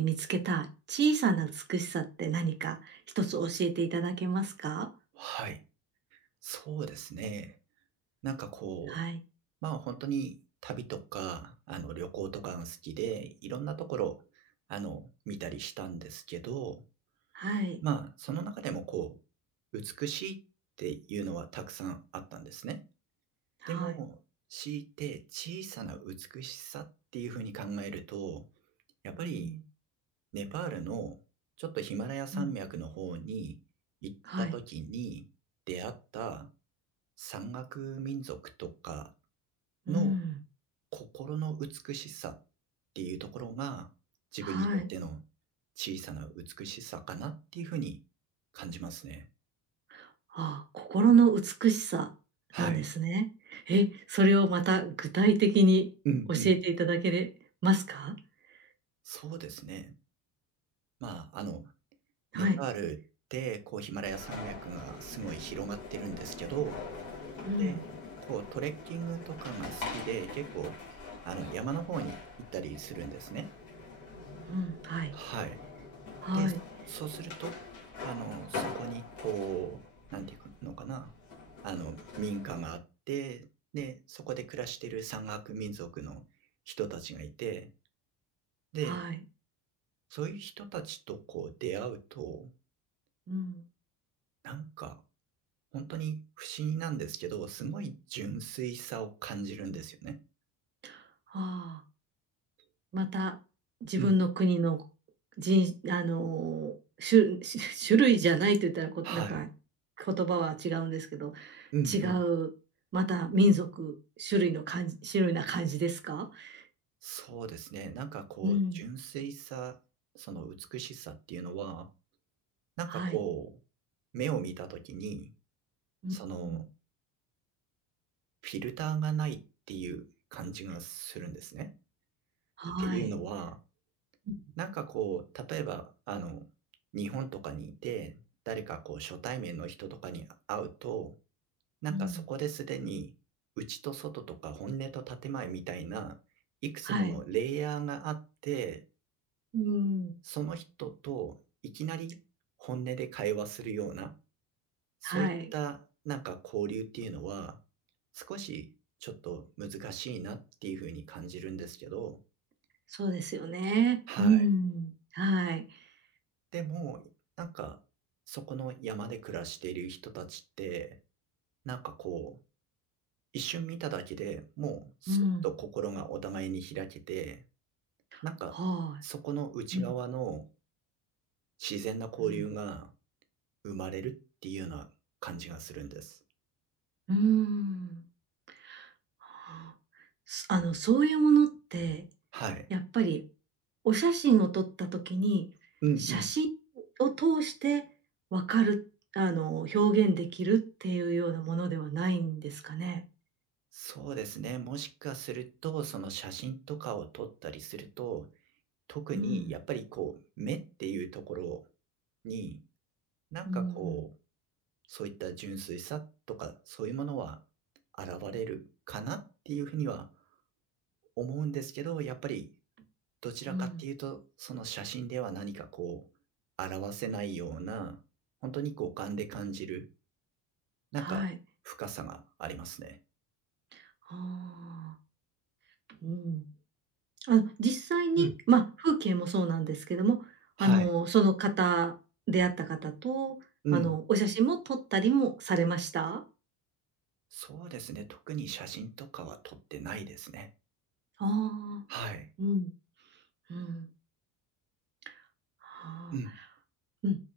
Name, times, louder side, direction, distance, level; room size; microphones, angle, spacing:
voice 1, 0.0-4.9 8.9-9.2 17.3-17.8 23.6-24.0 29.1-29.6 32.3-32.5 34.3-34.5 39.9-40.4 44.4-44.9 49.9-50.1 50.3-52.1 52.6-55.9 56.3-57.3 57.6-58.1 62.3-62.6 67.4-67.8 74.5-75.1 76.2-76.6 88.9-89.2 93.3-93.6 100.8-101.0 101.3-101.8 102.9-103.4 103.8-104.8 105.4-106.7 107.0-109.5 110.0-112.5 112.9-116.6 118.4-118.8 122.9-123.2 126.0-126.1 126.4-126.6 132.6-133.1 141.9-142.2 146.9-147.2 149.5-150.1 155.0-155.5 163.0-165.6 175.1-175.4 178.5-179.0 179.7-179.9 182.3-182.4 187.1-188.0 188.7-188.9 189.2-189.7 190.3-192.0 192.7-193.2 193.8-195.4 196.0-196.5 197.0-197.8 198.3-198.8 199.1-203.0 209.1-209.5 213.5-214.0 223.5-223.8 231.0-231.3 234.1-234.9 236.0-236.5 237.3-240.2 240.6-241.9 242.3-243.3 243.7-246.2 251.2-251.8 252.4-252.7 253.5-253.9 255.6-256.2 257.0-257.2, right 3 dB, 25° right, 0.4 m, -28 dB
voice 2, 5.1-5.6 6.4-7.6 8.2-9.0 9.6-14.2 14.7-16.8 17.8-19.2 19.7-20.4 20.8-22.8 23.7-24.2 24.5-28.5 29.0-29.6 30.3-31.2 31.6-33.6 34.0-35.3 35.7-36.5 37.2-39.1 39.9-40.1 40.9-42.4 43.0-43.9 44.3-45.2 45.8-48.0 48.5-49.2 52.5-52.8 56.0-56.5 59.1-59.9 61.0-61.7 62.3-63.0 63.3-66.8 67.6-67.8 68.2-70.8 71.2-73.5 75.1-75.6 76.3-76.5 76.9-79.8 80.1-81.1 81.6-83.5 83.7-86.2 86.7-87.7 88.7-89.0 90.1-92.5 94.4-95.0 95.7-100.2 104.0-104.2 109.0-109.5 111.7-112.2 117.0-119.8 120.1-121.9 122.8-123.6 124.1-125.3 126.1-126.7 128.4-130.0 130.3-131.7 132.8-133.6 134.6-136.4 136.9-141.2 141.8-143.1 143.6-146.2 146.6-148.8 150.2-151.4 151.6-152.2 152.6-154.1 155.0-157.6 158.1-158.7 159.0-162.2 164.1-164.4 166.5-167.1 167.4-167.8 168.3-171.0 171.7-172.4 173.3-175.2 175.4-177.4 178.2-178.6 179.0-180.5 181.6-182.9 183.6-184.9 185.2-186.2 192.3-192.7 195.8-196.3 203.7-208.3 208.9-211.7 212.2-212.6 213.3-214.1 214.9-217.4 218.0-220.1 221.2-222.5 223.2-226.1 226.6-228.0 228.4-229.9 230.9-231.3 231.6-233.0 238.2-238.3 240.6-240.9 243.6-243.9 247.3-250.5 251.9-252.3 256.1-256.3, right 8 dB, 75° right, 0.6 m, -37 dB
sound 1, 64.0-82.8, left 4 dB, 80° left, 1.2 m, -44 dB
2.9 x 2.0 x 2.4 m
supercardioid pair, 85°, 45 cm